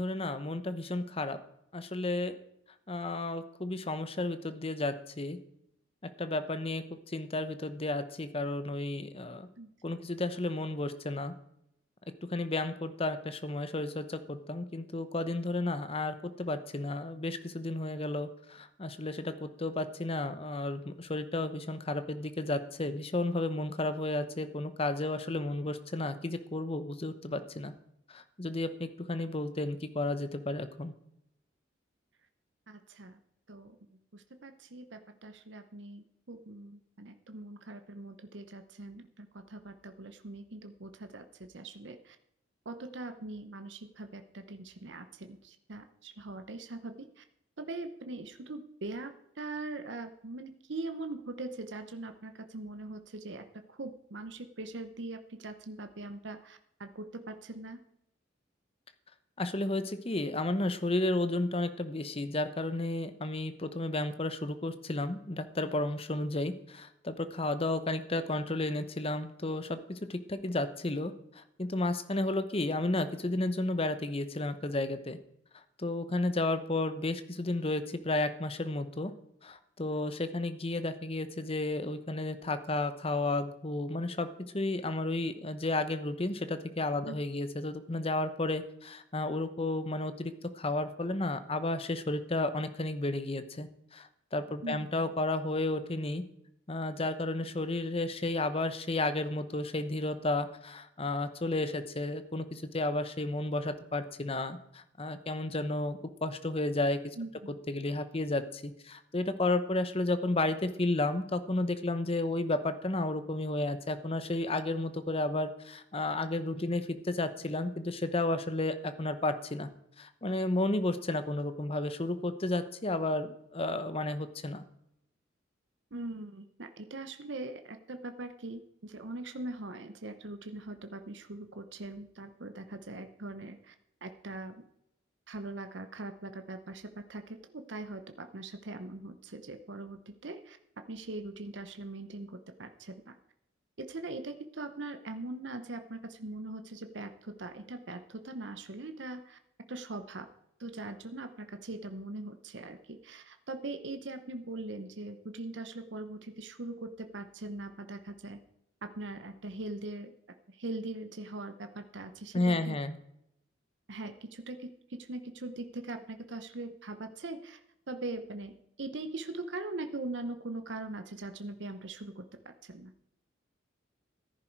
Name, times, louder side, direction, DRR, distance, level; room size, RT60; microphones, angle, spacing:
voice 1, 0.0-1.4 1.7-2.3 2.9-5.4 6.2-9.5 9.8-11.3 12.3-27.7 28.1-30.9 59.4-75.2 75.8-79.1 79.4-84.3 84.5-96.2 96.7-107.1 107.7-119.7 120.0-124.6 162.3-163.0, left 2 dB, 30° left, 11 dB, 0.9 m, -32 dB
voice 2, 9.6-10.0 32.7-33.2 33.5-42.2 42.6-47.2 47.6-57.8 87.0-87.2 94.6-95.1 107.2-107.3 125.9-133.7 134.0-134.7 135.3-140.6 140.9-143.2 143.8-149.4 149.7-150.3 150.6-158.4 158.8-160.1 160.5-162.8 163.9-167.6 167.9-172.9, right 2 dB, 70° right, 8 dB, 0.9 m, -41 dB
14.0 x 10.5 x 4.6 m, 0.77 s
head